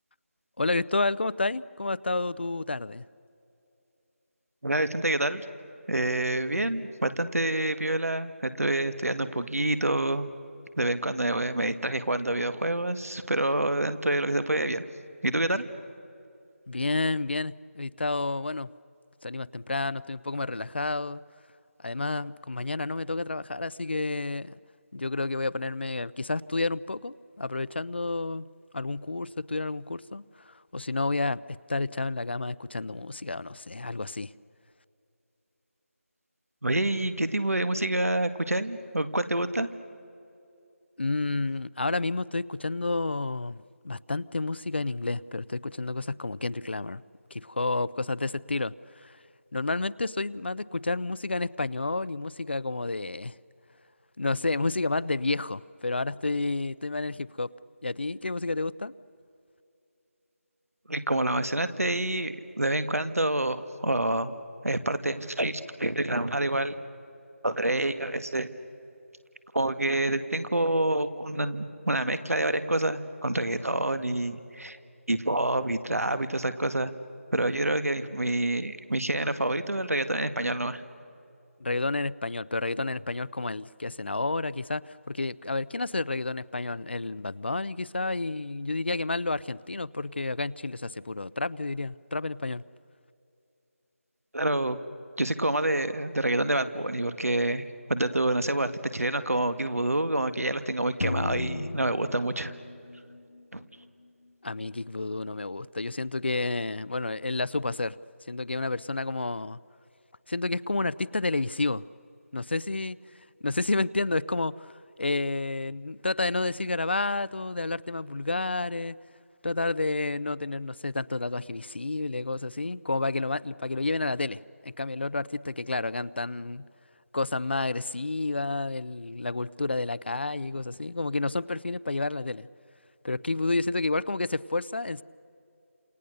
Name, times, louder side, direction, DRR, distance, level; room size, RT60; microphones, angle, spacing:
voice 1, 0.6-3.0 16.7-18.7 19.2-21.2 21.8-24.6 24.9-28.4 28.7-34.3 41.0-47.0 47.3-49.2 49.5-53.3 54.2-57.5 57.8-58.9 81.6-92.6 104.4-108.0 108.3-109.6 110.3-111.8 112.3-118.9 119.4-126.7 127.1-132.5 133.0-135.0, left 3 dB, 50° left, 19 dB, 0.6 m, -30 dB
voice 2, 4.6-5.4 5.9-10.3 10.8-14.8 15.2-15.6 36.6-39.7 60.9-64.4 64.6-66.7 67.4-68.5 69.5-74.8 75.1-76.9 77.3-80.8 94.3-94.8 95.2-97.6 97.9-102.5 103.5-103.6, right 1 dB, 90° right, 11 dB, 1.9 m, -27 dB
sound 1, 101.0-103.2, left 2 dB, 65° left, 1.0 m, -33 dB
30.0 x 28.0 x 6.7 m, 2.6 s
figure-of-eight pair, 170°, 8 cm